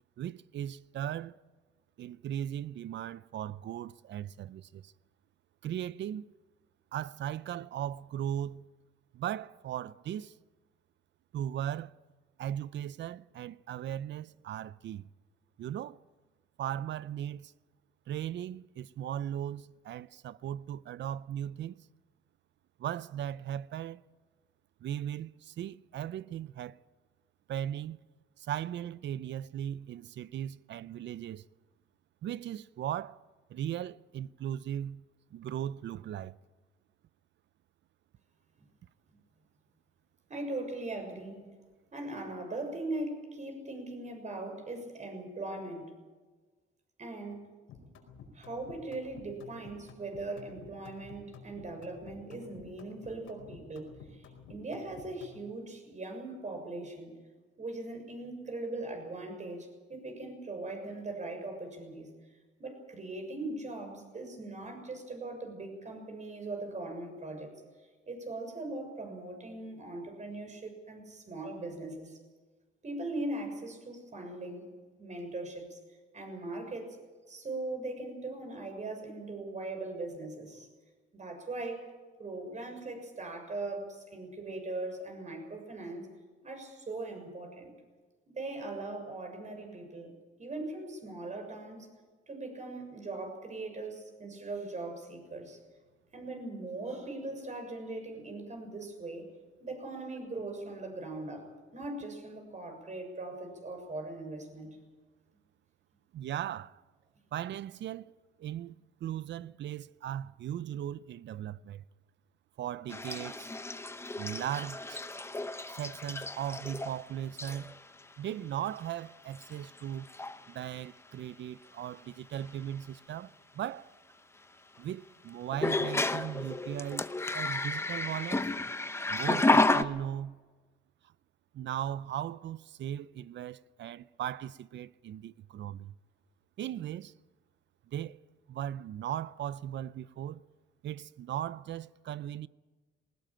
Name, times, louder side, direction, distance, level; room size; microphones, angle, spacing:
voice 1, 0.2-1.4 2.0-4.9 5.6-6.3 6.9-8.7 9.1-10.4 11.3-11.9 12.4-15.1 15.6-16.0 16.6-17.5 18.1-21.8 22.8-24.0 24.8-26.8 27.5-28.0 28.4-31.4 32.2-33.2 33.5-35.1 35.3-36.4 106.1-106.8 107.3-108.8 109.0-111.8 112.6-113.5 114.2-115.0 115.7-117.8 118.2-120.1 120.5-123.9 124.8-128.5 129.1-130.4 131.5-135.9 136.6-137.1 137.9-138.2 138.5-140.4 140.8-142.5, right 11 dB, 65° right, 0.6 m, -38 dB
voice 2, 40.3-41.5 41.9-45.9 47.0-47.5 48.3-57.1 57.6-67.5 68.1-72.2 72.8-74.7 75.0-75.8 76.1-77.0 77.3-80.7 81.1-81.9 82.2-86.1 86.4-87.7 88.3-90.1 90.4-91.9 92.3-95.6 96.1-99.3 99.6-104.8, right 2 dB, 35° right, 6.7 m, -40 dB
sound 1, 47.7-55.4, left 6 dB, 85° left, 4.9 m, -52 dB
sound 2, 112.9-117.0 117.4-117.8 118.8-118.9 119.4-119.8 120.1-120.4 122.4-122.5 125.5-129.8, left 2 dB, 15° left, 0.9 m, -31 dB
20.0 x 19.5 x 8.8 m
cardioid pair, 90°, 20 cm